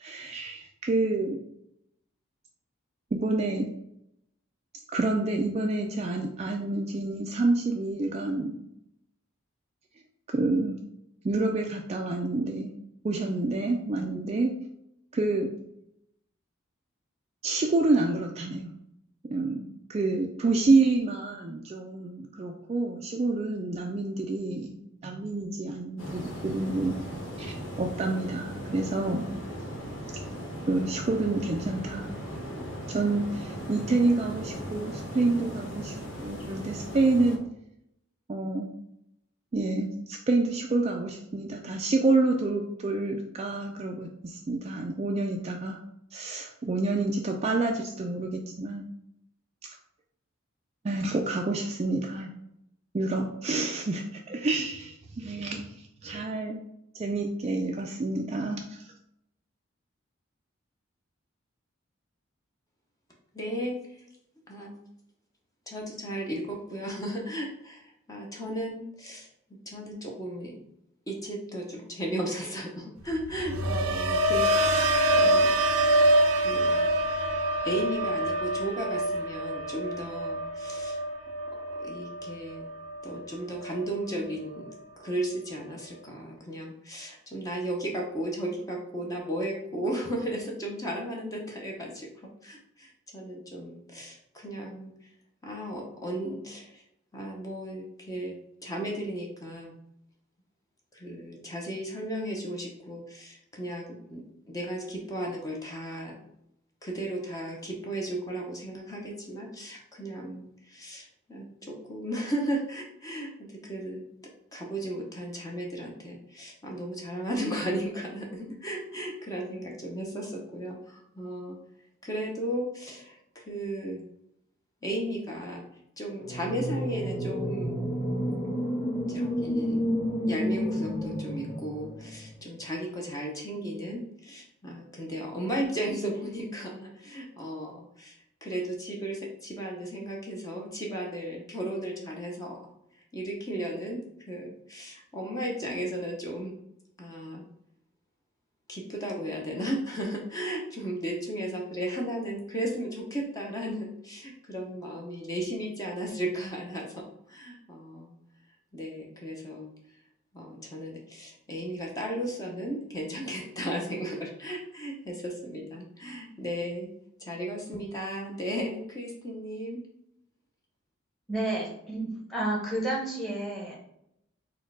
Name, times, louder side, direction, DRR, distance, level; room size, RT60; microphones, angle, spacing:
voice 1, 0.0-1.4 3.1-3.7 4.9-8.6 10.3-10.8 11.2-12.8 13.0-14.5 15.1-15.5 17.4-18.7 19.2-24.8 25.0-27.0 27.4-29.3 30.1-30.2 30.7-32.1 32.9-37.4 38.3-38.8 39.5-45.8 46.1-48.9 49.6-49.8 50.8-52.3 52.9-55.7 56.0-56.6 56.9-58.9, right 2 dB, 30° right, 2 dB, 0.3 m, -28 dB
sound 1, 26.0-37.4, equal, 70° left, 1.3 m, -38 dB
voice 2, 63.3-64.0 64.5-64.8 65.7-69.3 69.7-70.6 71.1-75.6 76.4-76.8 77.6-81.0 81.8-82.7 83.0-84.7 85.0-94.9 95.4-96.8 97.1-98.4 98.6-99.7 100.9-106.2 106.8-114.0 114.5-121.6 122.0-124.0 124.8-125.6 126.0-127.8 129.1-129.9 130.3-142.6 142.9-146.6 147.0-147.5 148.7-158.1 158.7-159.7 160.3-166.9 167.2-169.8, right 1 dB, 15° left, -1 dB, 0.7 m, -35 dB
sound 2, 73.1-83.2 83.6-84.0, right 1 dB, 85° right, 0.5 m, -26 dB
sound 3, 126.2-132.3, equal, 50° left, 1.3 m, -30 dB
voice 3, 171.3-173.8, right 1 dB, ahead, -3 dB, 1.0 m, -31 dB
4.3 x 2.2 x 4.6 m, 0.77 s
head